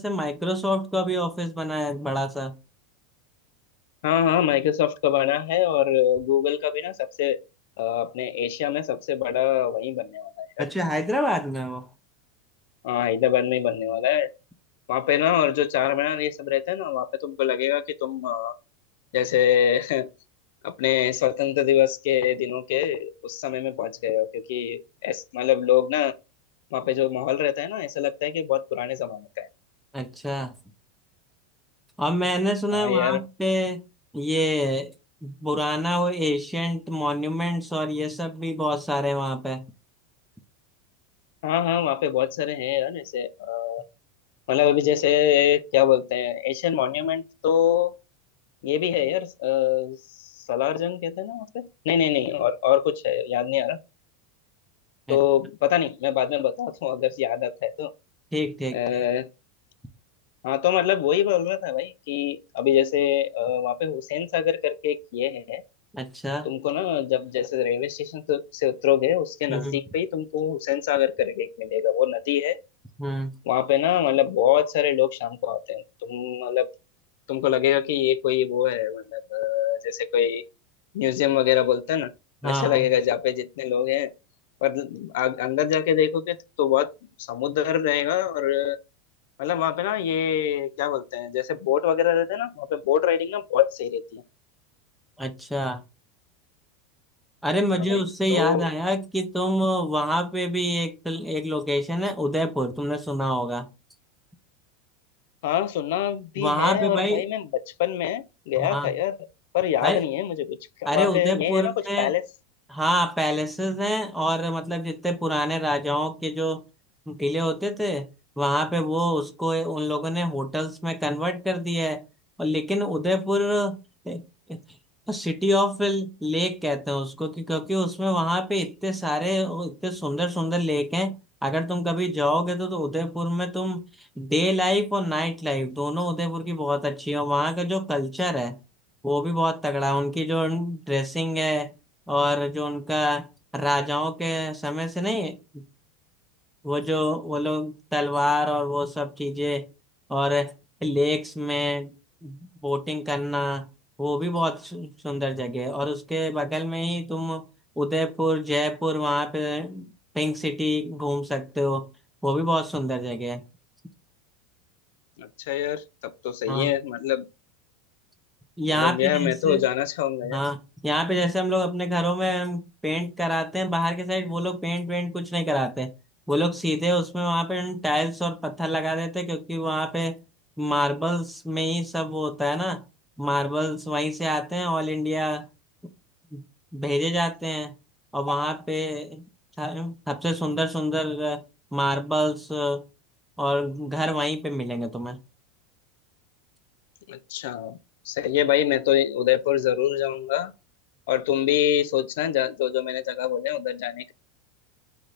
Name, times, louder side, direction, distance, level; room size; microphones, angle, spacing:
voice 1, 0.0-2.5 10.6-11.9 29.9-30.5 32.0-33.8 34.1-34.9 35.2-39.6 55.1-55.2 58.3-59.0 65.9-66.5 69.5-69.8 73.0-73.3 82.4-82.9 95.2-95.8 97.4-103.7 106.4-107.2 108.6-108.9 109.8-110.0 110.8-112.1 112.7-116.6 117.1-118.1 118.4-122.0 122.4-123.8 124.0-124.2 124.5-124.6 125.1-131.2 131.4-138.6 139.0-141.7 142.1-143.3 143.5-145.6 146.6-149.7 150.1-150.5 150.8-151.9 152.2-153.7 154.0-157.5 157.8-161.9 162.2-163.4 166.5-166.7 168.6-169.6 170.3-175.9 176.3-180.2 180.6-182.8 183.2-185.5 186.3-186.4 186.7-187.7 188.1-189.3 189.6-191.4 191.7-192.8 193.4-195.2, equal, 5° right, 0.8 m, -26 dB
voice 2, 4.0-7.4 7.8-10.7 12.8-14.3 14.9-18.5 19.1-20.1 20.6-26.1 26.7-29.5 32.7-33.2 41.4-43.8 44.5-47.9 48.6-50.0 50.5-53.8 55.1-57.9 58.7-59.3 60.4-65.6 66.4-72.6 73.5-76.7 77.3-80.4 80.9-82.1 82.4-84.1 84.6-86.9 87.2-88.8 89.4-94.2 97.8-98.0 98.3-98.7 105.4-107.5 107.8-109.2 109.5-112.2 165.2-167.2 168.7-170.4 197.1-197.8 198.1-200.5 201.1-204.1, left 11 dB, 75° left, 0.4 m, -24 dB
4.0 x 3.2 x 4.0 m
supercardioid pair, 130°, 0 cm